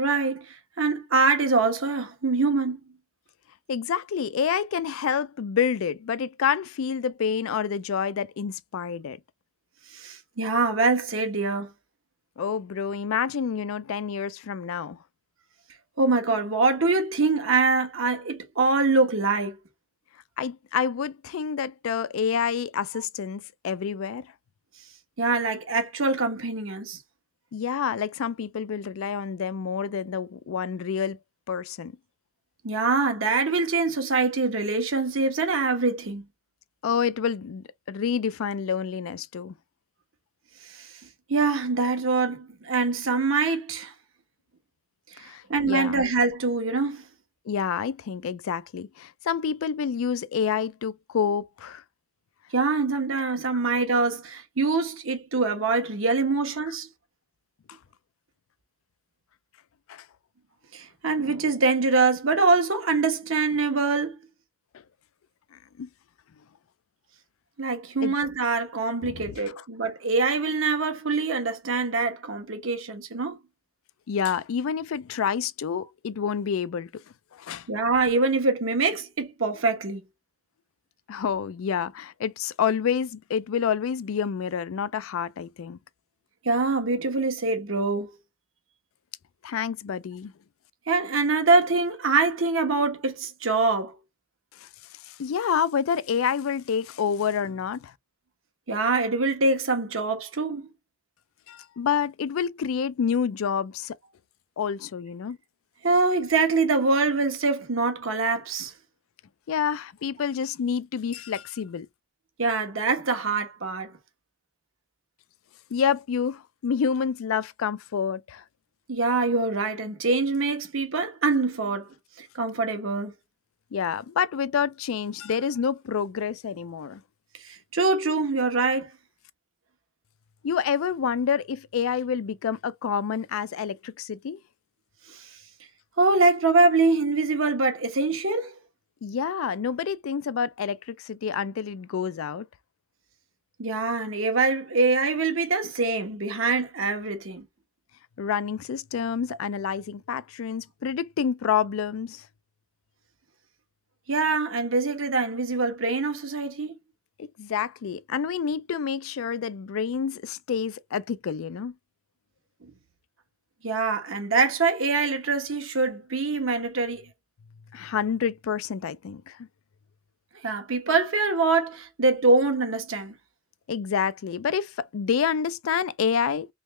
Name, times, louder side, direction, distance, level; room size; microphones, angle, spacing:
voice 1, 0.0-2.8 9.9-11.7 16.0-19.6 25.2-27.0 32.6-36.2 40.6-40.9 41.3-43.9 45.1-45.2 45.5-47.0 52.5-56.9 60.7-64.2 67.6-73.4 77.7-80.0 86.4-88.1 90.9-93.9 98.7-100.7 105.8-108.7 112.4-113.9 118.9-121.9 122.2-123.1 127.4-128.9 135.1-135.3 136.0-138.5 143.6-147.4 154.1-156.7 162.6-162.7 163.6-167.0 170.4-173.1, right 3 dB, 70° right, 1.2 m, -24 dB
voice 2, 3.7-9.2 12.4-15.0 20.4-24.3 27.5-31.2 31.5-31.9 36.8-39.5 45.2-46.0 47.5-51.8 59.9-60.1 64.7-64.8 65.5-65.9 68.0-68.1 69.0-69.4 74.1-77.0 77.3-77.7 81.1-85.8 89.4-90.3 94.6-94.7 95.0-97.9 101.5-104.0 104.6-105.4 109.5-111.9 115.7-118.4 123.7-127.0 130.4-134.4 139.0-142.5 148.2-152.3 157.2-161.7 167.7-169.5 173.7-176.5, left 7 dB, 80° left, 0.4 m, -28 dB
3.4 x 3.1 x 3.1 m
head